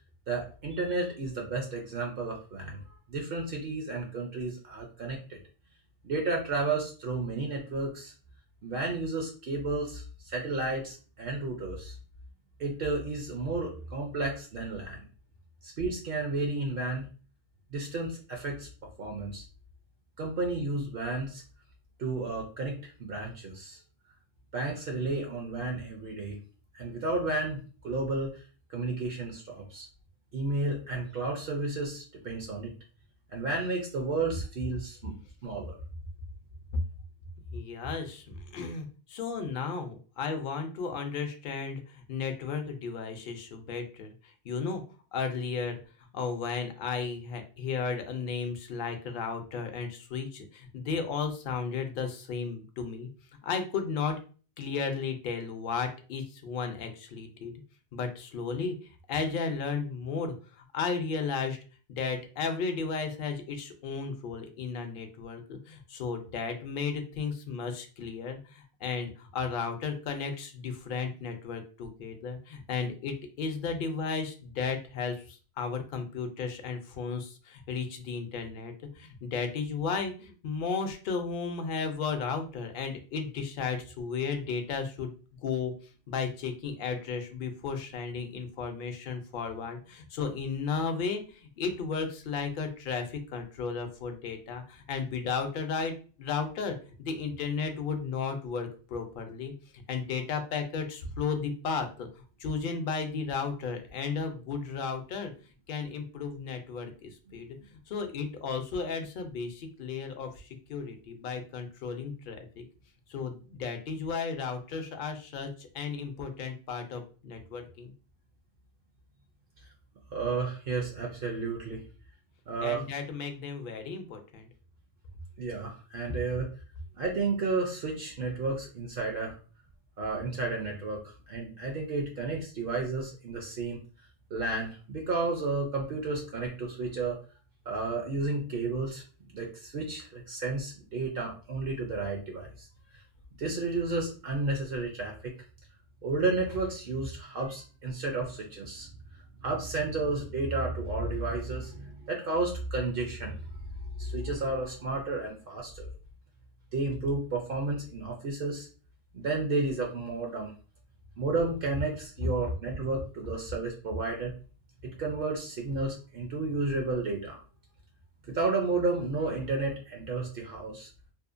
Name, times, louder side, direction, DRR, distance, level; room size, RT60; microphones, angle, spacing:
voice 1, 0.3-2.8 3.1-5.4 6.0-8.1 8.6-12.0 12.6-15.0 15.6-17.0 17.7-18.7 19.0-19.4 20.2-21.4 22.0-23.8 24.5-26.4 26.7-27.6 27.8-28.4 28.7-29.9 30.3-32.7 33.3-35.1 35.4-35.8 120.1-121.8 122.5-122.8 125.4-126.5 127.0-129.4 130.0-133.8 134.3-137.2 137.7-139.0 139.3-142.7 143.4-145.3 146.0-148.9 149.4-153.6 154.0-155.9 156.7-158.7 159.1-160.5 161.2-164.3 164.8-167.4 168.3-170.9, right 3 dB, 65° right, 1 dB, 0.7 m, -32 dB
voice 2, 37.5-44.8 45.1-45.8 46.1-53.1 53.4-54.2 54.6-57.5 57.9-58.7 59.1-61.6 61.9-85.1 85.4-85.7 86.1-95.9 96.2-99.5 99.9-102.1 102.4-105.3 105.7-107.5 107.9-112.6 113.1-117.9 122.6-124.5, left 5 dB, 60° left, 6 dB, 0.7 m, -34 dB
2.7 x 2.1 x 2.4 m, 0.37 s
omnidirectional pair, 1.1 m